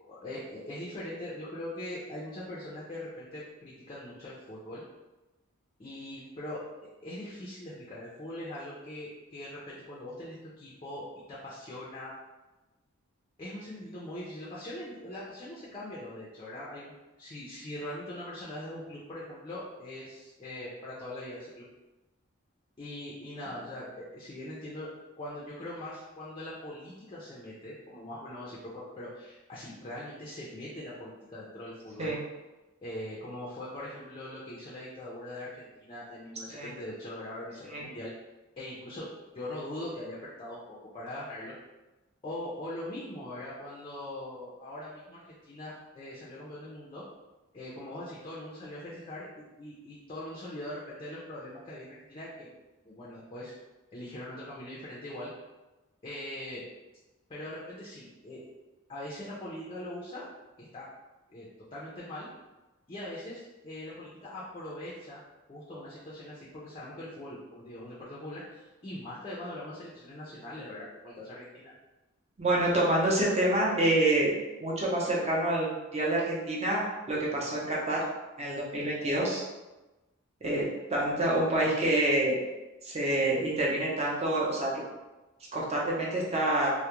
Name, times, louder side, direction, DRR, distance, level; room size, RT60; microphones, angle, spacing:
voice 1, 0.0-4.8 5.8-12.1 13.4-21.7 22.8-24.9 25.2-32.1 32.8-38.1 38.6-39.1 39.3-41.5 42.2-47.0 47.5-52.5 52.8-53.5 53.9-55.3 56.0-56.6 57.3-58.4 58.9-60.3 60.6-60.9 61.3-62.3 62.9-65.2 65.5-71.7, left 1 dB, 25° left, -6 dB, 0.4 m, -41 dB
voice 2, 72.4-74.3 74.6-78.0 78.4-79.4 80.4-82.4 82.8-84.7 85.5-86.7, right 1 dB, 30° right, -4 dB, 0.6 m, -27 dB
2.2 x 2.0 x 2.9 m, 1.1 s
head